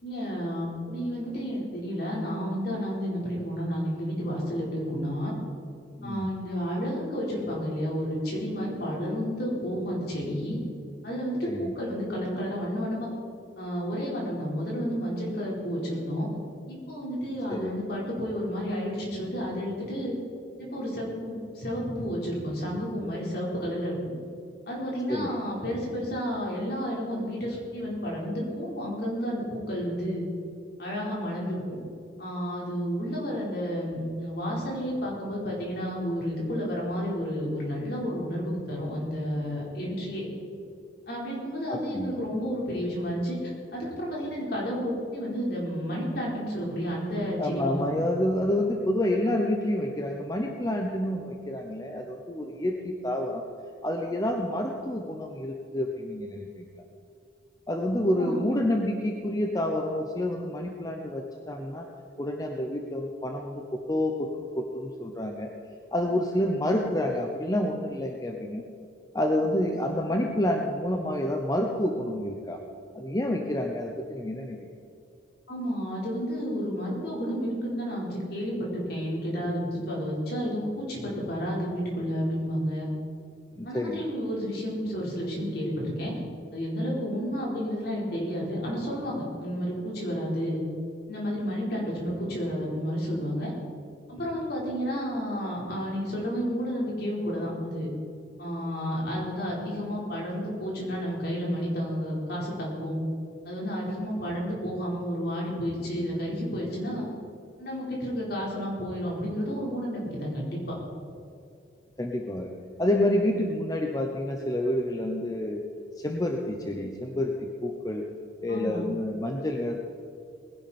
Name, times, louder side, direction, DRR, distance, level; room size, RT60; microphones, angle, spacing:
voice 1, 0.0-5.3 6.0-10.6 11.0-13.1 13.6-16.3 16.7-20.1 20.6-24.0 24.7-30.2 30.8-31.6 32.2-40.3 41.1-48.0 58.1-58.5 75.5-82.9 83.6-86.1 86.5-90.6 91.1-93.5 94.1-97.9 98.4-103.0 103.5-107.1 107.6-110.6 118.5-118.8, equal, 55° left, -4 dB, 4.2 m, -31 dB
voice 2, 6.0-6.3 11.4-11.7 17.5-17.7 25.1-25.3 41.7-42.2 47.4-53.4 53.8-56.7 57.7-61.9 62.2-65.5 65.9-68.6 69.1-72.6 72.9-74.6 83.6-84.0 112.0-112.5 112.8-115.6 116.0-118.1 118.4-119.8, left 1 dB, 20° left, 2 dB, 0.8 m, -28 dB
20.0 x 11.0 x 4.4 m, 2.5 s
head